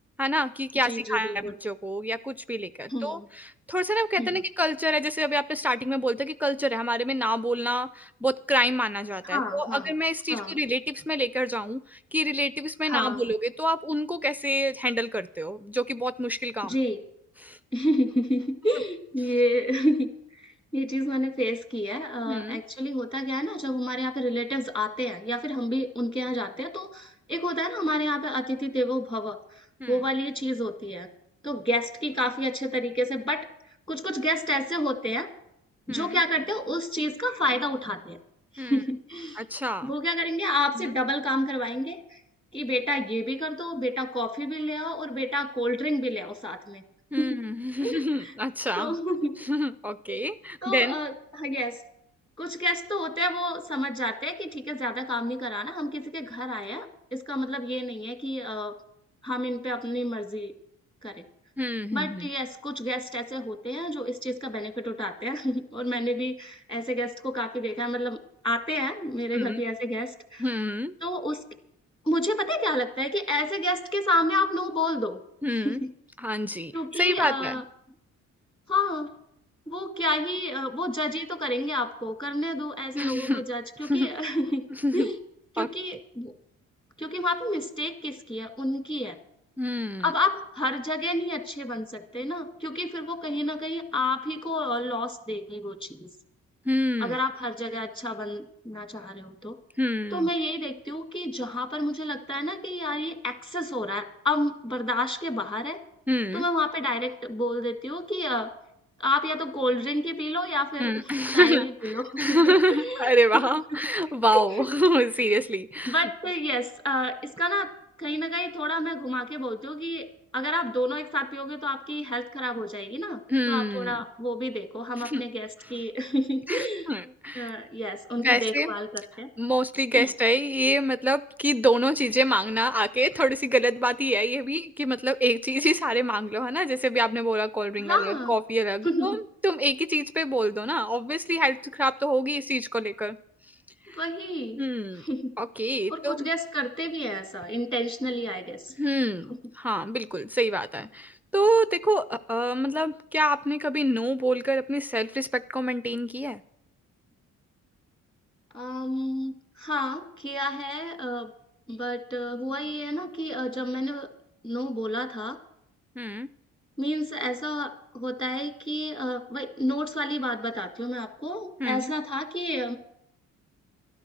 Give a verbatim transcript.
है ना? कि क्या जी, जी, सिखाया है बिल्कुल। बच्चों को या कुछ भी लेकर। तो हुँ, थोड़ा-सा ना वो कहते हैं ना हुँ। कि कल्चर है, जैसे अभी आपने स्टार्टिंग में बोला था कि कल्चर है, हमारे में ना बोलना बहुत क्राइम माना जाता है। हाँ, तो अगर हाँ, मैं इस चीज़ को हाँ, रिलेटिव्स में लेकर जाऊँ कि रिलेटिव्स में ना हाँ। बोलोगे, तो आप उनको कैसे हैंडल करते हो? जो कि बहुत मुश्किल काम जी। है। ये ये चीज़ मैंने फेस की है। अ, हुँ, एक्चुअली होता क्या है ना, जब हमारे यहाँ पे रिलेटिव्स आते हैं या फिर हम भी उनके यहाँ जाते हैं, तो एक होता है ना हमारे यहाँ पे अतिथि देवो भव, वो हुँ, वाली ये चीज़ होती है। तो गेस्ट की काफ़ी अच्छे तरीके से, बट कुछ-कुछ गेस्ट ऐसे होते हैं, जो हुँ, क्या करते हैं उस चीज़ का फ़ायदा उठाते हैं। हुँ। अच्छा। वो क्या करेंगे, आपसे हुँ, डबल काम करवाएँगे कि बेटा ये भी कर दो, बेटा कॉफ़ी भी ले आओ और बेटा कोल्ड ड्रिंक भी ले आओ साथ में। हुँ। अच्छा। तो ओके, तो देन? अ, हाँ, यस, कुछ गेस्ट तो होते हैं वो समझ जाते हैं कि ठीक है, ज़्यादा काम नहीं कराना, हम किसी के घर आए हैं, इसका मतलब ये नहीं है कि अ, हम इन पे अपनी मर्ज़ी करें। हुँ, हुँ, बट हुँ। यस, कुछ गेस्ट ऐसे होते हैं जो इस चीज़ का बेनिफिट उठाते हैं और मैंने भी ऐसे गेस्ट को काफ़ी देखा है, मतलब आते हैं मेरे घर हुँ, भी ऐसे गेस्ट। हुँ, तो उस मुझे पता है क्या लगता है कि ऐसे गेस्ट के सामने आप नो बोल दो। हुँ। हाँ जी, सही क्योंकि अ, बात है। हाँ, वो क्या ही अ, वो जज ही तो करेंगे आपको, करने दो ऐसे लोगों को जज, क्योंकि क्योंकि ओके। वो क्योंकि वहाँ पे मिस्टेक किसकी है? उनकी है। हुँ, अब आप हर जगह नहीं अच्छे बन सकते ना, क्योंकि फिर वो कहीं न कहीं आप ही को अ, लॉस देगी वो चीज़। हुँ, अगर आप हर जगह अच्छा बनना चाह रहे हो तो। तो हुँ, मैं यही देखती हूँ कि जहाँ पर मुझे लगता है ना कि यार ये एक्सेस हो रहा है, अब बर्दाश्त के बाहर है, तो हुँ, मैं वहाँ पे डायरेक्ट बोल देती हूँ कि अ, आप या तो कोल्ड ड्रिंक ही पी लो या फिर हुँ। चाय ही पी लो। अरे वाह! वॉव! सीरियसली। बट यस, अ, इसका ना कहीं न कहीं थोड़ा मैं घुमा के बोलती हूँ कि अगर आप दोनों एक साथ पियोगे तो आपकी हेल्थ खराब हो जाएगी ना, तो आप थोड़ा हुँ। वो भी देखो। हम अपने गेस्ट की हुँ। अ, यस, उनकी वैसे देखभाल करते हैं। मोस्टली गेस्ट है ये मतलब कि दोनों चीज़ें माँगना आके थोड़ी-सी गलत बात ही है ये भी कि मतलब एक चीज़ ही सारे माँग लो, है ना? जैसे अभी आपने बोला कोल्ड ड्रिंक अलग, हाँ। कॉफ़ी अलग, तो तुम एक ही चीज़ पे बोल दो ना, ऑब्वियसली हेल्थ खराब तो होगी इस चीज़ को लेकर। वही। हुँ, ओके और तो कुछ गेस्ट करते भी हैं ऐसा इंटेंशनली, आई गेस। हुँ, हाँ, बिल्कुल, सही बात है। तो देखो अ अ, मतलब क्या आपने कभी नो बोलकर अपनी सेल्फ रिस्पेक्ट को मेंटेन किया है? अम, हाँ, किया है, अ, बट हुआ ये है ना कि अ, जब मैंने नो बोला था, हुँ, मीन्स ऐसा होता है कि अ, वही नोट्स वाली बात बताती हूँ मैं आपको। हुँ, ऐसा था कि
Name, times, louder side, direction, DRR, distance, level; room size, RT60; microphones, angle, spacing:
voice 1, 0.2-16.7 17.4-17.6 22.3-22.6 29.8-30.0 35.9-36.2 38.6-38.8 39.4-39.9 40.8-40.9 47.1-48.9 49.5-51.0 61.6-62.3 69.3-69.6 70.4-70.9 75.4-75.8 76.2-77.6 82.9-83.4 83.8-84.1 84.8-85.1 85.6-85.7 89.6-90.1 96.7-97.2 99.8-100.3 106.1-106.4 110.8-116.0 123.3-124.0 125.0-125.2 126.5-127.5 128.2-128.7 129.4-143.2 143.9-144.0 144.6-145.0 145.4-146.3 148.8-156.4 166.0-166.3 171.6-171.9, equal, 5° right, 13 dB, 0.4 m, -26 dB
voice 2, 0.8-1.5 2.9-3.3 4.2-4.4 9.2-9.9 10.3-10.5 12.9-13.2 16.6-17.0 17.7-31.1 31.4-33.4 33.9-35.3 35.9-38.2 38.5-39.4 39.8-42.2 42.5-46.8 47.2-47.4 47.8-48.3 48.7-49.4 50.1-50.2 50.6-51.8 52.4-58.7 59.2-60.5 61.0-61.3 61.9-68.2 68.4-70.5 71.0-71.4 72.0-75.2 75.5-75.9 76.7-77.6 78.7-79.1 79.7-84.6 84.9-85.2 85.5-86.3 87.0-89.2 90.0-96.1 97.0-99.6 100.1-105.8 106.3-108.5 109.0-111.0 111.3-113.1 114.3-114.7 115.9-117.7 118.0-120.1 120.3-123.2 123.5-126.9 127.3-129.3 129.9-130.1 137.8-138.3 138.8-139.1 143.9-144.6 144.9-145.3 145.9-148.7 158.5-161.3 161.7-164.1 164.4-165.4 166.8-172.8, left 1 dB, 15° left, 5 dB, 2.0 m, -29 dB
12.0 x 12.0 x 6.2 m, 0.76 s
cardioid pair, 90°, 30 cm